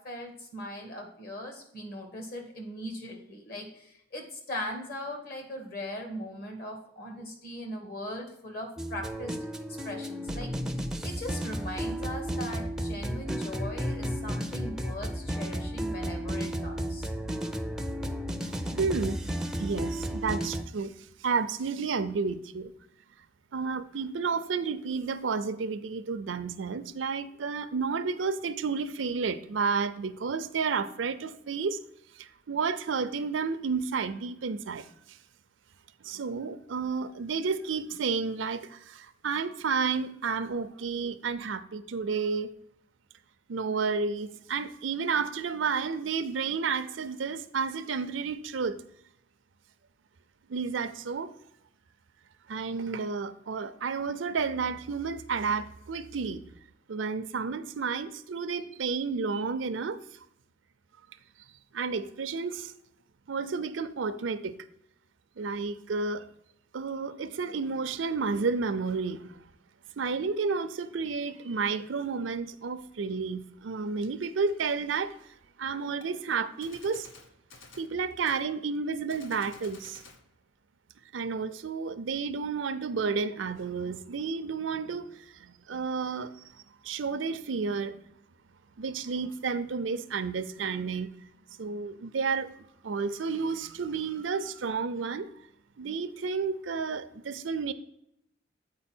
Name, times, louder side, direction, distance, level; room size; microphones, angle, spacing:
voice 1, 0.0-9.4 9.7-17.1, left 1 dB, 55° left, 1.8 m, -39 dB
Mushroom Background Music, 8.8-20.6, equal, 5° right, 0.5 m, -33 dB
voice 2, 18.5-22.7 23.5-31.8 32.1-35.2 36.0-42.5 43.5-48.8 50.5-51.3 52.5-56.4 56.9-60.2 61.7-62.7 63.3-64.6 65.4-66.3 66.7-69.4 70.0-75.3 75.6-77.1 77.8-80.0 81.1-86.4 86.8-88.0 88.8-91.1 91.6-95.3 95.8-97.7, right 5 dB, 80° right, 0.5 m, -31 dB
Gunshot gunfire, 76.0-76.1 76.6-77.9 78.3-78.4 79.1-80.2, left 3 dB, 90° left, 0.9 m, -51 dB
8.4 x 4.7 x 4.4 m
head